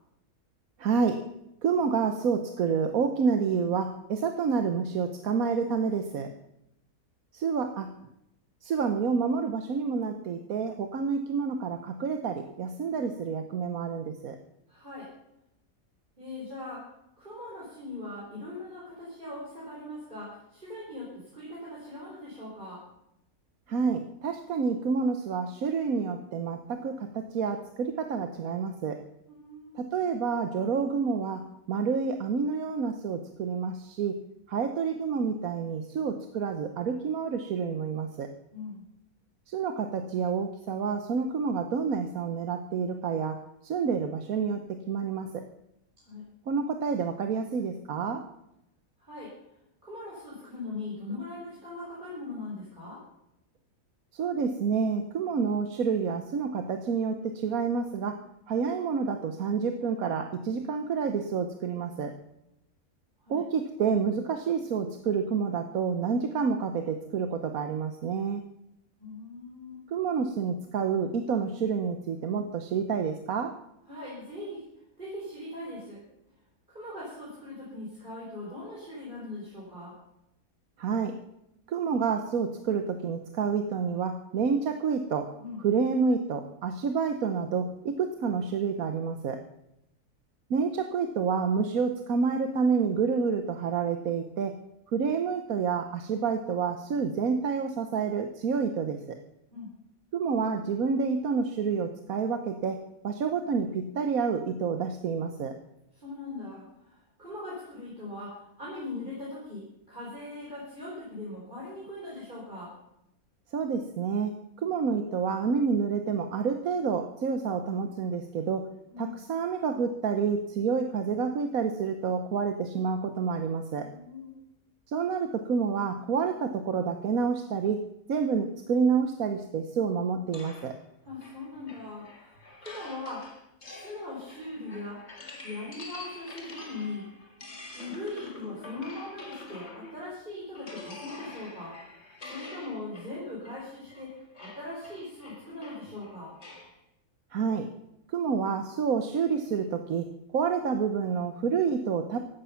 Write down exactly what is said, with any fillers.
はい。雲が巣を作る大きな理由は、餌となる虫を捕まえるためです。巣は、あ、巣は身を守る場所にもなっていて、他の生き物から隠れたり、休んだりする役目もあるんです。はい。えー、じゃあ、クモの巣にはいろいろな形や大きさがありますが、種類によって作り方が違うのでしょうか？はい。確かにクモの巣は種類によって全く形や作り方が違います。例うーん。えば、ジョロウグモは丸い網のような巣を作りますし、ハエトリグモみたいに巣を作らず歩き回る種類もいます。うん。巣の形や大きさは、そのクモがどんな餌を狙っているかや住んでいる場所によって決まります。はい。この答えでわかりやすいですか？はい。クモの巣を作るのにどのぐらいの時間がかかるものなんですか？そうですね。雲の種類や巣の形によって違いますが、早いものだとさんじゅっぷんからいちじかんくらいで巣を作ります。はい。大きくて難しい巣を作る雲だと何時間もかけて作ることがありますね。うーん。雲の巣に使う糸の種類についてもっと知りたいですか？はい。ぜひ、ぜひ知りたいです。クモが巣を作るときに使う糸はどんな種類があるのでしょうか？はい。雲が巣を作るときに使う糸には、粘着糸、うん。フレーム糸、足場糸などいくつかの種類があります。粘着糸は虫を捕まえるためにぐるぐると張られていて、フレーム糸や足場糸は巣全体を支える強い糸です。うん。雲は自分で糸の種類を使い分けて、場所ごとにぴったり合う糸を出しています。そうなんだ。クモが作る糸は雨に濡れた時、風が強い時でも壊れにくいのでしょうか？そうですね。雲の糸は雨に濡れてもある程度強さを保つんですけど、たくさん雨が降ったり強い風が吹いたりすると壊れてしまうこともあります。うん。そうなると雲は壊れたところだけ直したり、全部作り直したりして巣を守っています。あ、そうなんだ。クモは巣の修理ややり直しをするときに古い糸はそのままにして新しい糸だけ足すのでしょうか？それとも全部回収して新しい巣を作るのでしょうか？はい。雲は巣を修理するとき、壊れた部分の古い糸をた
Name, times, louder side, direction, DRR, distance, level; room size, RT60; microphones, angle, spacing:
voice 1, 0.8-1.2 1.6-6.3 7.3-7.9 8.6-14.3 23.7-29.0 29.7-31.4 31.7-34.2 34.5-38.3 39.5-43.4 43.6-44.6 44.9-45.4 46.5-48.2 54.1-58.2 58.5-62.1 63.3-68.4 69.9-73.5 80.8-81.2 81.7-85.3 85.6-89.4 90.5-94.6 94.9-99.0 100.1-102.8 103.0-105.5 113.5-114.3 114.6-118.6 119.0-123.9 124.9-127.8 128.1-130.7 147.3-147.7 148.1-150.1 150.3-152.2, right 5 dB, 70° right, 6 dB, 1.4 m, -28 dB
voice 2, 14.7-15.1 16.2-16.9 17.2-22.8 29.3-29.7 38.5-38.8 46.1-46.2 49.0-49.3 49.8-53.0 63.2-63.4 69.0-69.8 73.9-76.0 76.7-80.0 85.4-85.6 99.5-99.7 105.9-112.7 118.9-119.2 123.8-124.3 131.0-133.3 133.7-135.0 135.4-137.1 137.7-141.8 142.2-146.3, left 2 dB, 35° right, -6 dB, 5.1 m, -40 dB
sound 1, 130.3-140.1 140.6-146.8, left 2 dB, 45° left, 2.2 m, -46 dB
16.0 x 12.0 x 5.8 m, 0.83 s
omnidirectional pair, 1.6 m